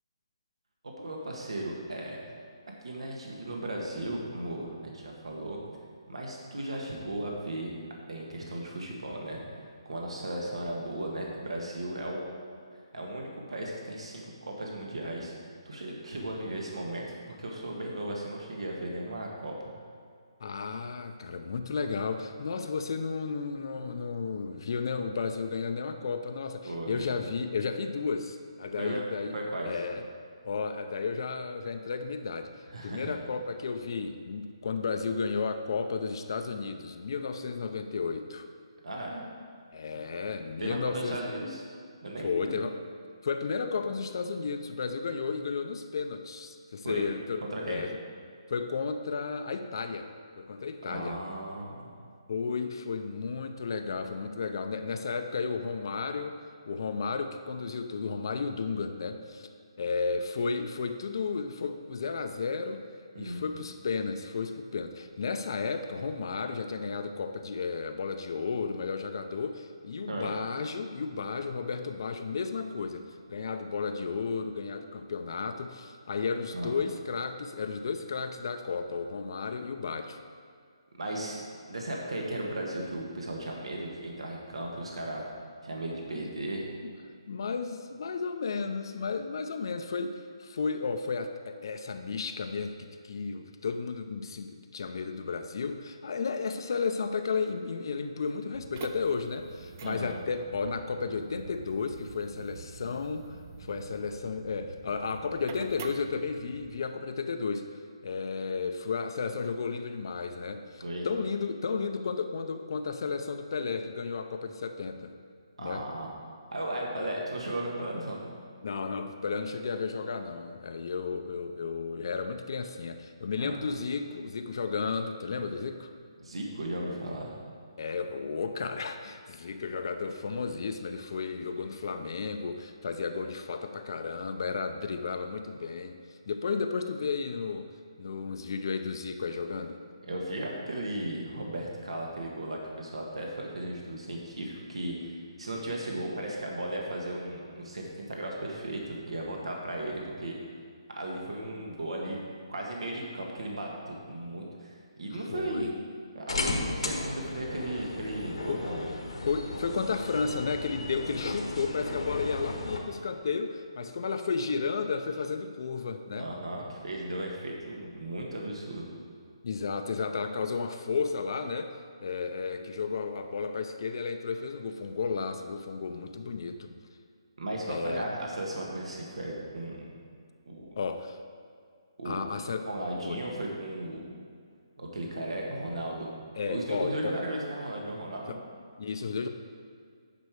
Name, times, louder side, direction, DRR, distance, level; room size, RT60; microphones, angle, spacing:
voice 1, 1.0-2.2 2.8-5.6 6.1-7.7 8.1-9.4 9.8-12.2 12.9-19.5 26.6-27.0 28.8-29.0 29.3-29.8 32.7-33.1 38.8-39.3 39.9-40.1 40.6-41.6 42.0-42.6 46.8-47.1 47.4-47.8 50.9-51.9 63.1-63.4 70.1-70.3 76.5-76.7 81.0-81.4 81.7-85.3 85.6-86.6 99.8-100.1 110.8-111.1 115.6-116.1 116.5-118.2 123.4-123.6 126.2-127.3 140.1-150.4 150.9-152.2 152.5-155.7 156.1-158.9 166.2-168.9 177.4-179.8 180.5-180.7 182.0-182.3 182.6-184.0 184.8-186.1 186.5-188.4, right 1 dB, 90° right, -1 dB, 1.6 m, -36 dB
voice 2, 20.4-29.4 29.6-30.0 30.4-32.5 32.8-38.5 39.7-41.2 42.2-42.8 43.2-48.0 48.5-50.1 50.4-51.2 52.3-59.5 59.8-62.8 63.2-80.2 86.2-86.5 87.3-107.7 108.0-115.1 115.6-115.9 117.0-117.1 118.6-125.9 127.8-136.0 136.3-137.7 138.0-139.8 155.1-155.7 158.5-158.6 159.3-166.3 169.4-176.7 177.7-178.0 180.8-181.2 182.0-182.7 183.0-183.2 186.4-187.2 188.3-188.4 188.8-189.3, left 5 dB, 50° left, 7 dB, 0.5 m, -33 dB
sound 1, 98.5-106.8, right 5 dB, 30° right, 0.4 m, -46 dB
sound 2, 156.3-162.8, left 2 dB, 80° left, 1.2 m, -35 dB
9.6 x 5.3 x 4.7 m, 2.2 s
hypercardioid pair, 165°, 3 cm